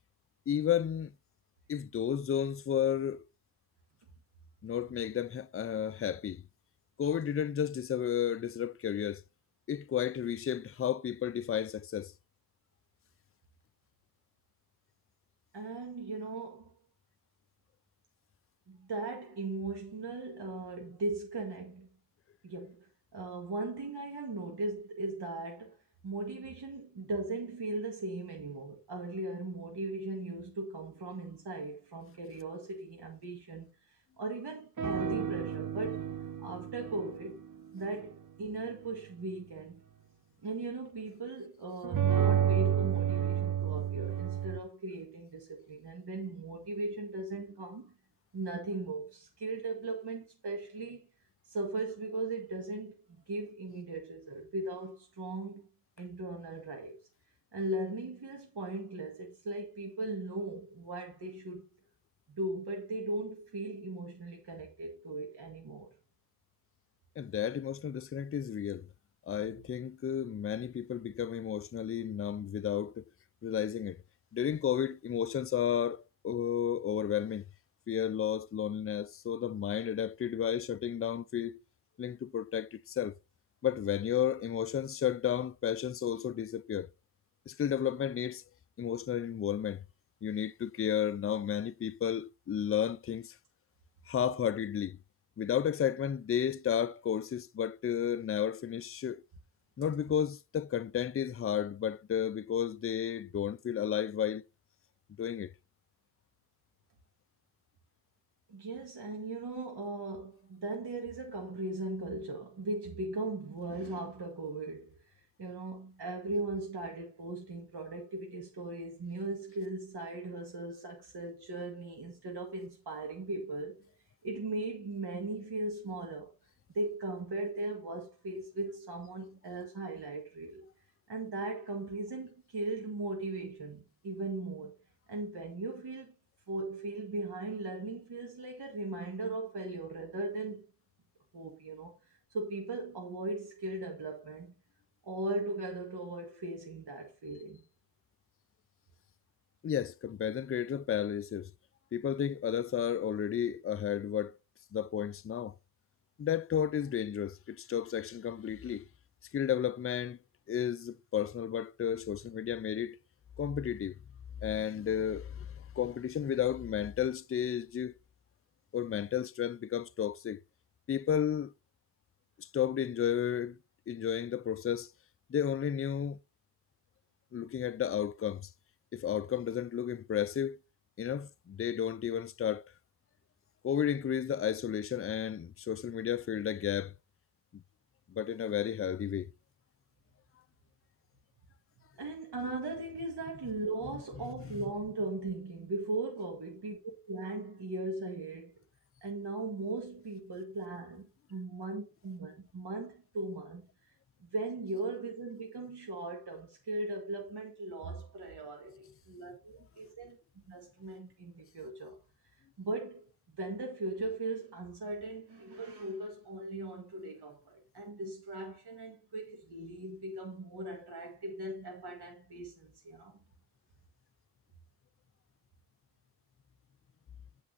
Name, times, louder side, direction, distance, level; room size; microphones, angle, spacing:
voice 1, 0.5-1.1 1.7-3.3 4.6-6.4 7.0-9.2 9.7-12.1 67.2-68.9 69.2-73.0 73.4-74.0 74.3-77.5 77.9-81.6 82.0-83.2 83.6-86.9 87.5-88.4 88.8-89.8 90.2-93.4 94.1-95.0 95.4-99.2 99.8-104.4 105.2-105.5 149.6-151.5 151.9-154.4 154.7-155.5 156.2-158.9 159.3-160.2 160.5-163.0 163.4-164.0 164.4-168.0 168.7-170.4 170.9-171.5 172.4-173.6 173.9-174.9 175.3-176.2 177.3-178.5 178.9-180.6 181.0-182.6 183.6-186.9 187.5-187.6 188.1-189.3, left 9 dB, 35° left, 0.4 m, -32 dB
voice 2, 15.5-16.7 18.7-21.9 22.4-25.8 26.0-33.9 34.2-37.4 37.7-39.8 40.4-48.0 48.3-51.1 51.4-55.7 56.0-57.0 57.5-61.7 62.3-65.9 69.4-69.5 108.5-123.9 124.2-126.3 126.7-130.6 131.1-134.8 135.1-136.1 136.5-140.7 141.3-144.5 145.0-147.6 192.0-196.8 197.1-198.6 199.0-203.7 204.2-212.0 212.6-223.2, right 2 dB, 85° right, 1.9 m, -38 dB
sound 1, 34.8-37.5 37.8-38.0 41.8-44.6, right 9 dB, 50° right, 0.9 m, -30 dB
8.7 x 5.4 x 3.9 m
wide cardioid pair, 100°, 39 cm